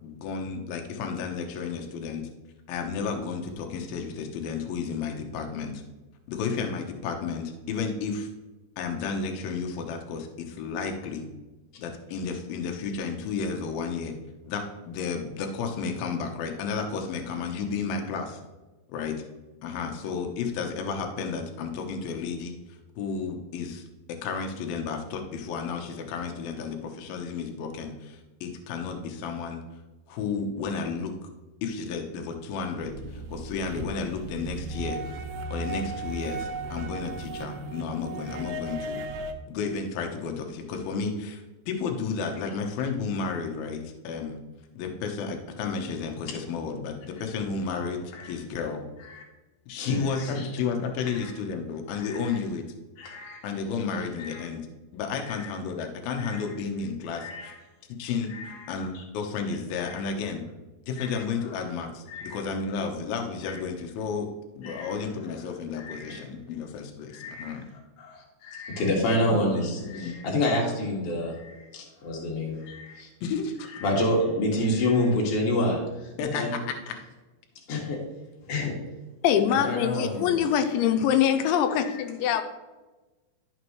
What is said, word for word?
gone, like if I'm done lecturing a student, I have never gone to talking stage with a student who is in my department. Because if you're in my department, even if I am done lecturing you for that course, it's likely that in the in the future, in two years or one year, that the the course may come back, right? Another course may come and you be in my class, right? Uh-huh. So if that's ever happened that I'm talking to a lady who is a current student but I've taught before and now she's a current student and the professionalism is broken, it cannot be someone who, when I look, if she's at level two hundred or three hundred, when I look the next year or the next two years, I'm going to teach her. No, I'm not going, I'm not going to go even try to go talk to her. Because for me, people do that. Like my friend who married, right? Um, the person, I, I can't mention his name because it's small, but the person who married his girl, she was she was actually the student though, and we all knew it. And they got married in the end. But I can't handle that. I can't handle being in class, teaching, and your friend is there. And again, definitely I'm going to add marks because I'm in love. Love is just going to flow. But I wouldn't put myself in that position in the first place. Uh-huh. Okay, the final one is, I think I asked you the, what's the name? Bajo, Bitinsium Pucheniwa. Hey, Marvin, when you question in Pune, how question? Yeah.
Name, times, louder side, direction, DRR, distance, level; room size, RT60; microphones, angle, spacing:
voice 1, 0.0-2.3 2.7-5.8 6.3-8.3 8.8-11.3 11.8-14.2 14.4-18.4 18.9-19.2 19.6-22.5 23.0-23.8 24.1-29.6 30.1-31.1 31.6-35.0 35.5-39.0 39.5-44.4 44.7-48.9 49.7-52.7 53.4-54.7 54.9-57.6 57.9-60.4 60.8-64.3 64.6-67.7 69.3-70.1 73.2-73.7 76.2-77.0, left 5 dB, 70° left, 4 dB, 2.3 m, -32 dB
sound 1, 32.8-39.3, right 3 dB, 80° right, 2.9 m, -36 dB
voice 2, 49.8-50.4 51.1-51.3 51.9-52.2 53.0-53.4 54.2-54.4 55.3-55.4 56.2-56.4 57.2-57.5 58.4-58.5 58.9-59.0 61.0-61.1 62.1-62.4 64.6-64.9 65.8-66.2 67.1-67.6 68.0-73.1 73.8-76.6 77.7-78.0 78.5-78.7 79.4-80.4 81.8-82.0, left 1 dB, 45° left, -2 dB, 2.0 m, -28 dB
voice 3, 79.2-82.4, left 9 dB, 85° left, 7 dB, 3.0 m, -23 dB
12.5 x 6.4 x 3.1 m, 1.1 s
omnidirectional pair, 5.2 m